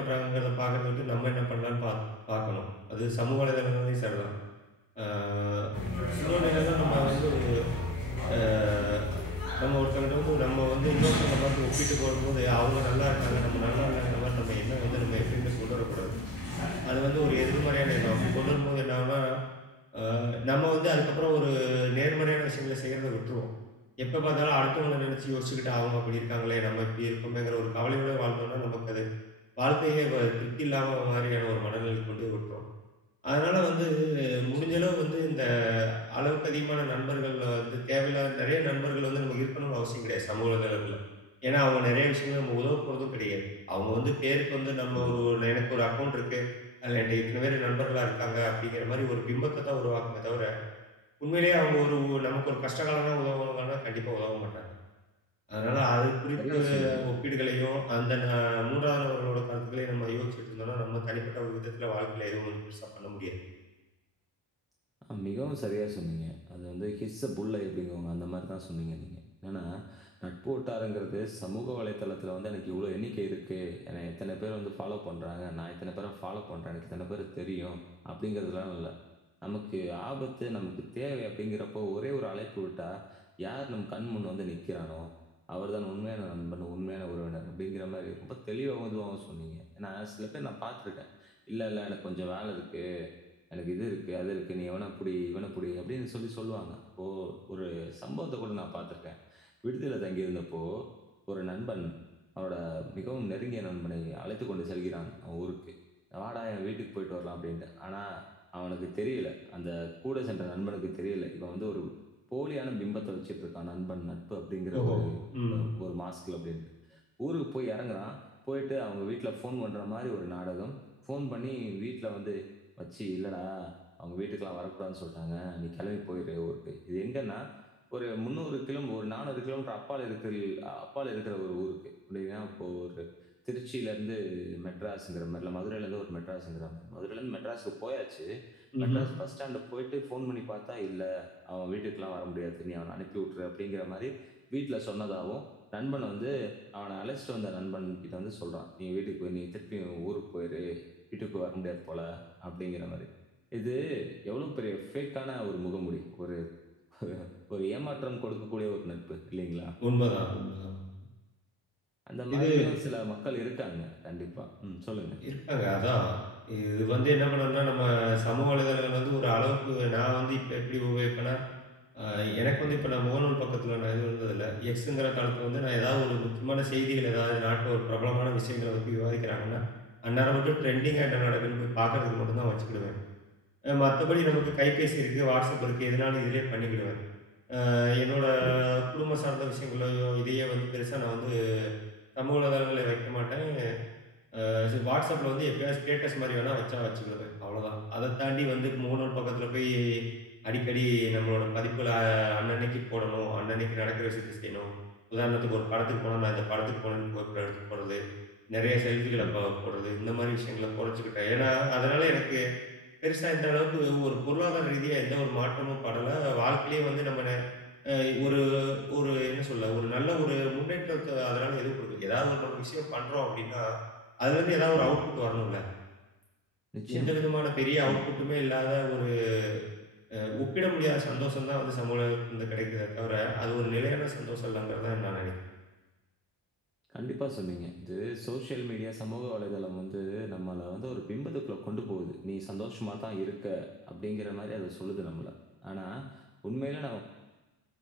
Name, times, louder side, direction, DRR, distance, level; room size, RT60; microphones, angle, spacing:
voice 1, 0.0-2.0 2.3-2.6 2.9-4.3 5.0-5.7 6.1-7.7 8.3-9.0 9.6-16.1 16.8-19.4 19.9-23.5 24.0-29.1 29.6-32.6 33.2-41.0 41.4-43.4 43.7-46.4 46.8-50.5 51.2-54.7 55.5-63.4 114.7-115.0 115.3-115.6 138.7-139.1 159.8-160.8 162.3-162.7 165.2-166.2 166.5-171.4 171.9-179.6 180.0-182.9 183.6-187.0 187.5-191.7 192.2-193.8 194.3-200.0 200.4-204.7 205.1-208.0 208.5-212.5 213.0-217.4 217.8-223.8 224.2-225.6 226.9-229.6 230.1-235.3, left 1 dB, 15° left, -5 dB, 2.8 m, -29 dB
sound 1, 5.7-18.5, left 1 dB, 50° left, 2.5 m, -33 dB
voice 2, 44.9-45.2 56.4-57.1 65.1-78.9 79.4-85.1 85.5-93.1 93.5-100.9 101.3-101.9 102.4-105.6 106.1-108.2 108.5-111.9 112.3-115.2 115.5-116.6 116.9-122.4 122.8-123.7 124.0-127.5 127.9-133.1 133.4-144.2 144.5-145.4 145.7-150.8 151.1-153.1 153.5-156.5 156.9-159.8 162.1-165.2 172.6-172.9 180.8-181.0 184.4-184.6 188.4-188.6 209.2-209.4 224.8-225.0 226.7-227.2 227.9-228.1 236.9-245.3 245.6-247.0, right 1 dB, ahead, 0 dB, 0.8 m, -37 dB
14.0 x 6.3 x 2.9 m, 1.1 s
wide cardioid pair, 85°, 46 cm